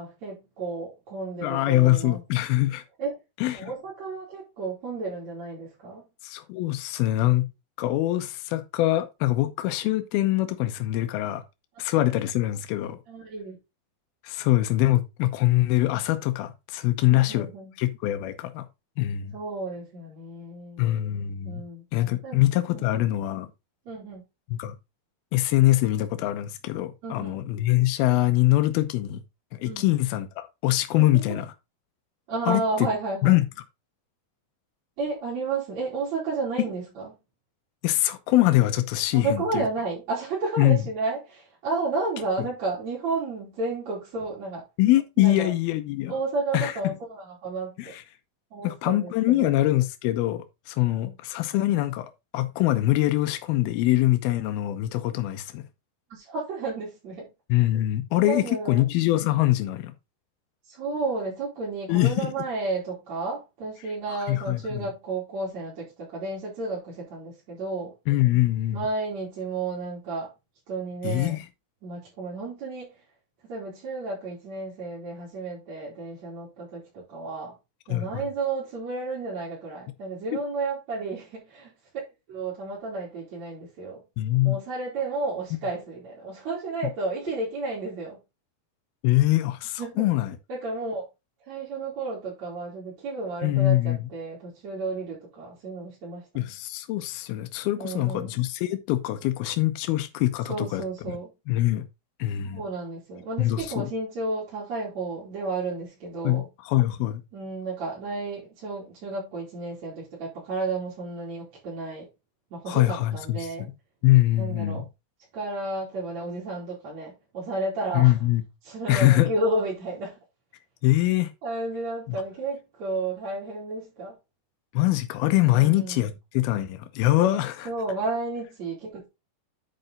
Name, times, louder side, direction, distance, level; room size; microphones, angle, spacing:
voice 1, 0.0-2.2 3.0-3.1 3.5-6.0 13.1-13.6 17.1-17.7 19.3-21.0 21.4-21.9 22.2-22.4 22.7-23.1 23.9-24.2 27.0-27.4 29.6-29.9 32.3-33.4 35.0-37.1 39.1-44.6 45.2-45.5 46.1-47.9 48.5-49.5 50.9-51.2 56.1-57.3 58.2-58.9 60.7-67.9 68.7-70.3 70.7-71.4 71.8-72.9 73.5-77.5 77.9-81.7 82.3-84.0 84.4-88.2 89.8-90.1 90.5-91.1 91.5-96.3 97.8-98.4 100.5-101.3 102.4-106.5 107.3-112.1 112.5-113.7 114.4-114.8 115.3-118.2 118.6-120.2 121.4-124.2 125.5-126.1 127.7-129.1, right 3 dB, 50° right, 4.0 m, -32 dB
voice 2, 1.4-2.8 3.4-3.7 6.2-7.5 7.8-11.4 11.8-13.0 14.2-17.5 17.8-18.7 19.0-19.4 20.8-21.6 21.9-23.5 24.5-24.8 25.3-29.2 29.5-31.5 32.5-32.9 33.2-33.4 37.8-39.6 40.6-40.8 44.8-46.1 46.5-46.9 47.8-48.0 48.6-55.6 57.5-59.9 61.9-62.3 64.3-64.9 68.1-68.9 71.0-71.5 77.9-78.2 84.2-84.6 85.5-85.6 89.0-90.4 93.4-94.1 96.4-101.2 101.5-101.9 102.2-102.6 103.4-103.9 106.2-107.2 112.7-113.7 114.0-114.8 117.9-118.4 118.9-119.3 120.8-121.3 122.1-122.2 124.7-127.7, left 16 dB, 80° left, 2.7 m, -23 dB
9.1 x 5.5 x 4.0 m
omnidirectional pair, 4.4 m